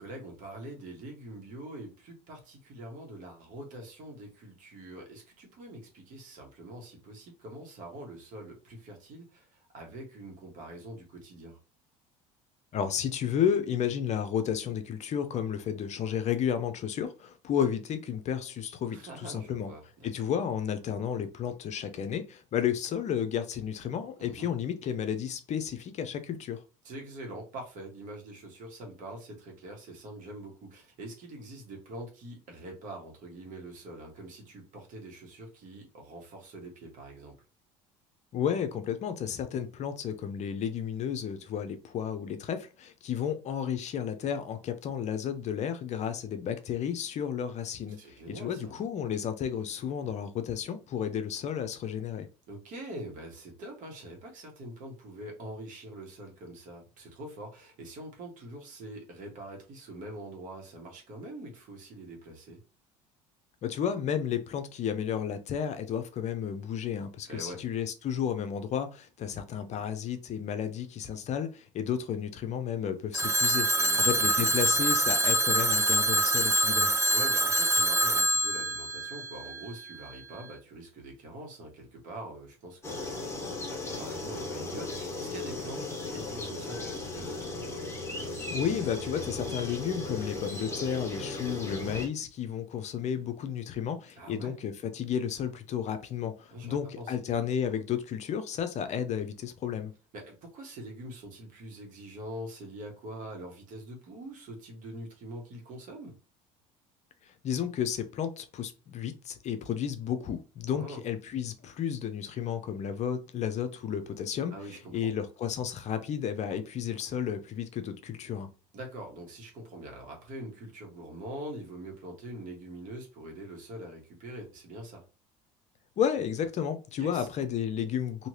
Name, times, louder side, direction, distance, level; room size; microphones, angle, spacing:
voice 1, 0.0-11.6 18.9-20.1 24.2-24.5 26.8-37.3 47.9-48.7 52.5-62.6 67.3-67.6 73.8-74.6 77.1-87.6 94.2-94.5 96.5-97.2 100.1-106.1 110.7-111.0 114.5-115.1 118.7-125.0 127.0-127.3, right 1 dB, 55° right, 1.5 m, -44 dB
voice 2, 12.7-19.7 20.0-26.6 38.3-52.3 63.6-73.7 74.0-76.9 88.5-99.9 107.4-118.5 126.0-128.3, left 8 dB, 45° left, 0.6 m, -32 dB
Telephone, 73.1-80.0, right 1 dB, 20° right, 0.6 m, -25 dB
sound 1, 82.8-92.1, left 2 dB, 15° left, 1.6 m, -36 dB
3.0 x 2.8 x 2.8 m
supercardioid pair, 85°, 16 cm